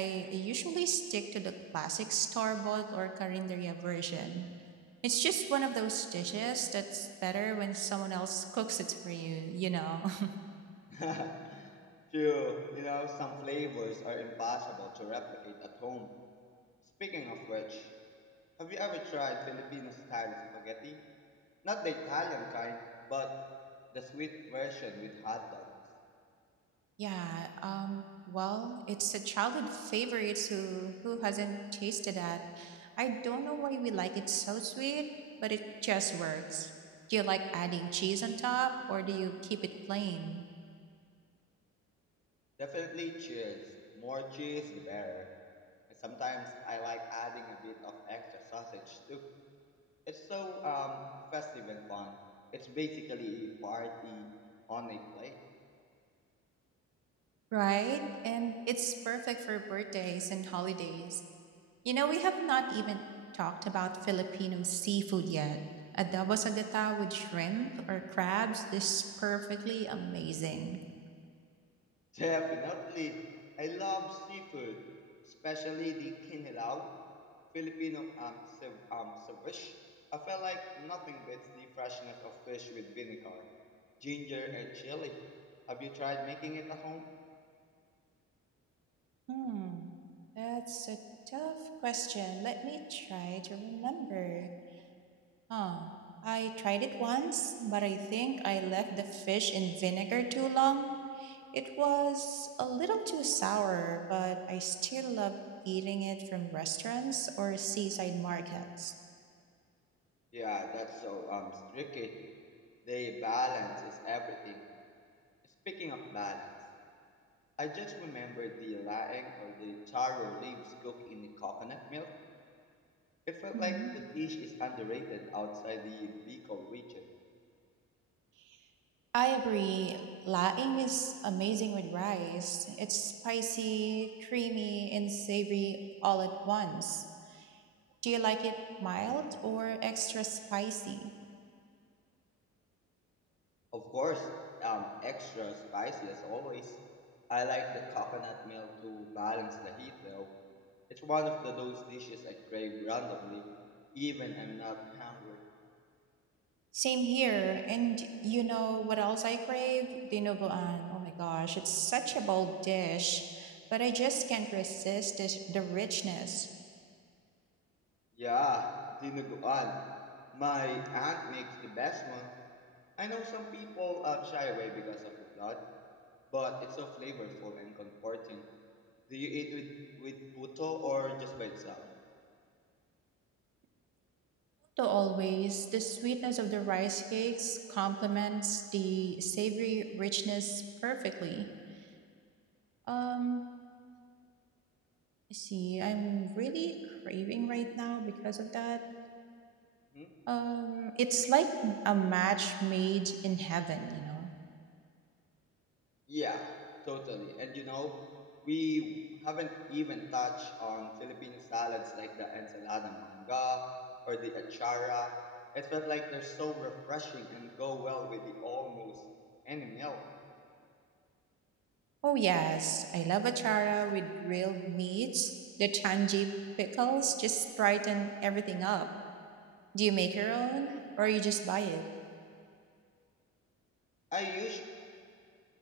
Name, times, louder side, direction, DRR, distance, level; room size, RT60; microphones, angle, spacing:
voice 1, 0.0-4.5 5.0-10.3 27.0-35.0 35.4-36.7 37.1-39.6 39.9-40.4 57.5-61.2 61.8-63.0 63.3-65.6 65.9-70.8 89.3-89.9 90.4-91.0 91.3-94.5 95.5-96.0 96.2-100.9 101.2-105.4 105.7-108.9 123.5-123.9 129.1-137.0 137.3-137.5 138.0-141.1 156.7-166.5 184.8-191.5 192.9-193.4 195.3-198.8 200.3-204.3 222.0-226.3 226.6-228.9 229.7-231.8, right 9 dB, 90° right, 9 dB, 0.9 m, -33 dB
voice 2, 10.9-11.8 12.1-16.1 17.0-17.9 18.6-21.0 21.6-22.8 23.1-23.3 23.9-25.6 42.6-43.6 44.0-45.3 46.0-49.2 50.1-51.0 51.3-52.1 52.6-54.3 54.7-55.3 72.1-73.1 73.6-74.7 75.3-76.9 77.5-79.7 80.1-83.4 84.0-85.1 85.7-87.1 110.3-112.1 112.9-114.6 115.7-116.5 117.6-122.1 123.3-127.0 143.7-144.3 144.6-146.8 147.3-150.3 151.0-153.4 153.9-155.4 168.2-168.7 169.0-169.7 170.3-172.3 173.0-175.0 175.3-175.6 176.3-178.4 179.1-179.7 180.0-181.9 199.9-200.1 206.1-206.5 206.9-207.9 208.4-213.6 214.1-215.1 215.5-218.9 219.4-220.0 234.1-234.6, left 2 dB, 25° left, 4 dB, 1.4 m, -38 dB
19.0 x 12.5 x 4.0 m, 2.2 s
cardioid pair, 90°, 30 cm